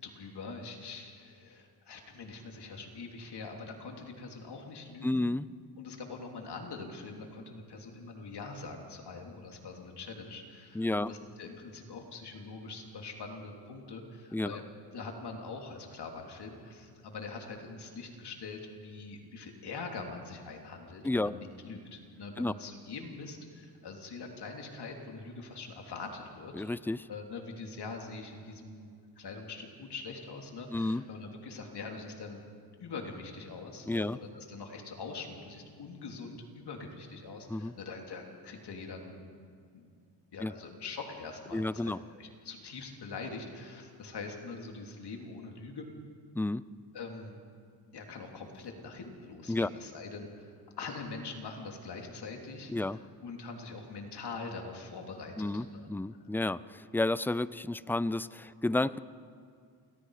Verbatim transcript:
drüber. Ich ich ich bin mir nicht mehr sicher, schon ewig her, aber da konnte die Person auch nicht lügen. Mhm. Und es gab auch noch mal 'n anderen Film, da konnte 'ne Person immer nur ja sagen zu allem und das war so 'ne Challenge. Und Ja. das sind ja im Prinzip auch psychologisch super spannende Punkte, Ja. weil da hat man auch also klar, war 'n Film, aber der hat halt ins Licht gestellt, wie wie viel Ärger man sich einhandelt, wenn Ja. man nicht lügt, ne? Wenn Genau. man zu jedem Mist also zu jeder Kleinigkeit, wo 'ne Lüge fast schon erwartet wird, Richtig. äh, ne, wie dieses: „Ja, sehe ich in diesem Kleidungsstück gut, schlecht aus“, ne? Mhm. Wenn man dann wirklich sagt: „Ja, du siehst dann übergewichtig aus“, ne, Ja. und das dann auch echt so ausschmückt: „Du siehst ungesund übergewichtig aus“, Mhm. ne, da da kriegt ja jeder 'n 'n ja, Ja. so 'n Schock erst mal. Ja, ist halt genau. wirklich zutiefst beleidigt. Das heißt, ne, so dieses Leben ohne Lüge, Mhm. ähm, ja, kann auch komplett nach hinten Ja. losgehen. Es sei denn, alle Menschen machen das gleichzeitig Ja. und haben sich auch mental darauf vorbereitet, Mhm, ne? mhm. Ja, ja. Ja, das wäre wirklich 'n spannendes Gedanken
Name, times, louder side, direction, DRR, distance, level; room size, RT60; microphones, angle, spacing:
voice 1, 0.0-5.3 5.8-14.6 14.9-28.9 29.1-32.4 32.8-39.3 39.7-39.9 40.3-41.9 42.2-45.9 46.9-47.4 47.9-55.9 56.2-56.3, left 4 dB, 65° left, 2 dB, 3.3 m, -43 dB
voice 2, 5.0-5.5 10.7-11.1 14.3-14.6 21.0-21.3 22.4-22.5 26.5-27.1 30.7-31.0 33.9-34.2 37.5-37.7 40.4-40.5 41.5-42.0 46.4-46.6 49.5-49.7 52.7-53.0 55.4-59.0, left 2 dB, 5° left, 17 dB, 0.4 m, -31 dB
28.5 x 20.0 x 5.0 m, 2.2 s
cardioid pair, 80°, 42 cm